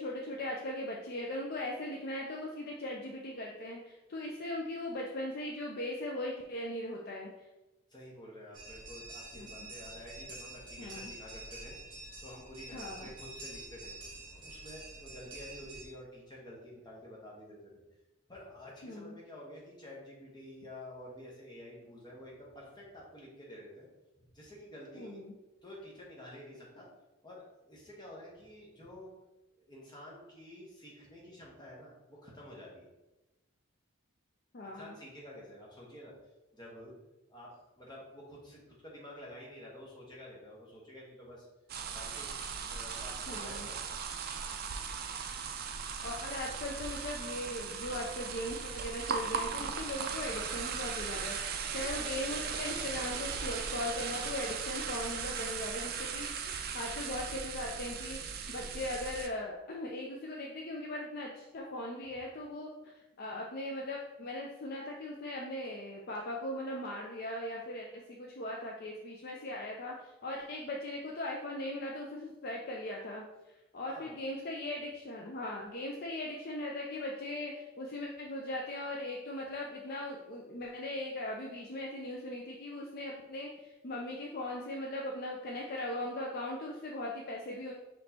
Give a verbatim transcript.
छोटे-छोटे आजकल के बच्चे हैं, अगर उनको ऐसे लिखना है तो वो सीधे चैट जीपीटी करते हैं। तो इससे उनकी वो बचपन से ही जो बेस है वो ही क्लियर नहीं होता है। सही बोल रहे हैं आप। मेरे को आपकी इस बात से याद आया कि जब हम एप्लीकेशन हाँ, लिखा करते थे, तो हम पूरी मेहनत से हाँ, खुद से लिखते थे। तो उसमें गलतियाँ भी होती थी और टीचर गलती निकाल के बता भी देते थे। पर आज के समय में हुँ, क्या हो गया कि चैट जीपीटी या और भी ऐसे एआई टूल्स हैं, वो एकदम परफेक्ट आपको लिख के दे देते हैं, जिससे कि गलती हुँ, तो टीचर निकाल ही नहीं सकता। और इससे क्या हो रहा है कि जो इंसान की सीखने की क्षमता है ना, वो खत्म हो जा रही है। इंसान हाँ, सीखेगा कैसे? आप सोचिए ना, जब आप मतलब वो खुद से खुद का दिमाग लगा ही नहीं रहा, तो वो सोचेगा कैसे? वो सोचेगा नहीं, तो बस आपको अ, आपको बताएगा हुँ। कैसे? और और आजकल तो मतलब ये जो आजकल गेम्स वगैरह चल रहे हैं, तो उनसे लोगों को एडिक्शन भी काफ़ी ज़्यादा है। चाहे वो गेम हो या इंस्टाग्राम पे स्क्रॉल स्क्रॉल करना, तो एडिक्शन फॉर्म मतलब बन जा रहा है, जिससे कि आजकल बहुत केसेस आते हैं कि बच्चे अगर अ, एक दूसरे को देखते हैं कि उनके पास इतना अच्छा फ़ोन भी है, तो वो अ, अपने मतलब मैंने सुना था कि उसने अपने पापा को मतलब मार दिया या फिर ऐसे कुछ हुआ था, केस बीच में से आया था। और एक बच्चे को तो आईफ़ोन नहीं मिला, तो उसने सुसाइड कर लिया था। और फिर हाँ, गेम्स का ये एडिक्शन हाँ, गेम्स का ये एडिक्शन रहता है कि बच्चे उसी में घुस जाते हैं। और एक तो मतलब इतना उ मैंने एक अभी बीच में ऐसी न्यूज़ सुनी थी कि उसने अपने मम्मी के फ़ोन से मतलब अपना कनेक्ट करा हुआ उनका अकाउंट, तो उससे बहुत ही पैसे भी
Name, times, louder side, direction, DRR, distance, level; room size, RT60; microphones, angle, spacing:
voice 1, 0.0-7.5 9.3-9.7 10.8-11.1 12.7-13.1 18.8-19.1 24.9-25.3 34.5-35.0 43.3-43.7 46.0-87.7, left 1 dB, 45° left, -1 dB, 0.4 m, -39 dB
voice 2, 7.9-11.8 12.2-17.8 18.3-23.9 24.2-25.2 25.6-26.9 27.2-29.1 29.5-32.9 34.6-36.2 36.5-36.9 37.3-41.5 41.9-42.3 42.6-44.0 73.9-74.2, left 1 dB, 20° left, -4 dB, 1.1 m, -50 dB
sound 1, 8.5-15.9, right 2 dB, 25° right, 1.2 m, -47 dB
sound 2, 41.7-59.3, right 6 dB, 45° right, 0.4 m, -38 dB
6.0 x 3.1 x 2.8 m, 1.0 s
head